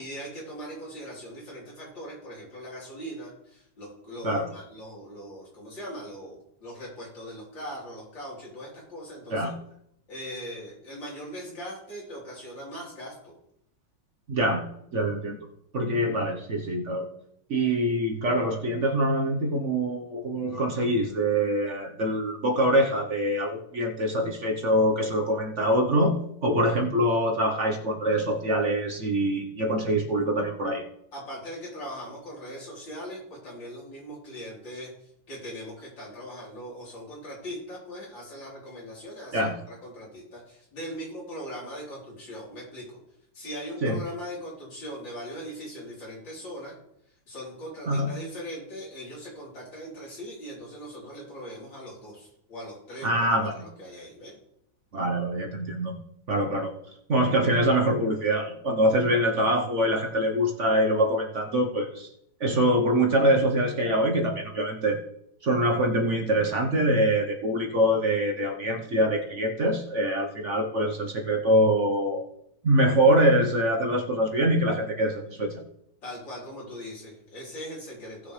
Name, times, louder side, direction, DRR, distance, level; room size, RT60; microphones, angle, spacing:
voice 1, 0.0-9.5 10.1-13.3 31.1-34.9 35.3-43.0 43.3-46.7 47.3-54.3 76.0-78.3, equal, 80° left, -5 dB, 4.7 m, -40 dB
voice 2, 14.3-14.6 14.9-15.4 15.7-17.1 17.5-30.8 39.3-39.6 43.8-44.0 47.9-48.1 53.0-53.6 54.9-55.9 56.3-56.7 57.1-62.1 62.4-65.0 65.4-72.2 72.6-75.6, right 1 dB, 45° right, 2 dB, 1.2 m, -24 dB
18.0 x 6.6 x 3.3 m, 0.76 s
omnidirectional pair, 2.0 m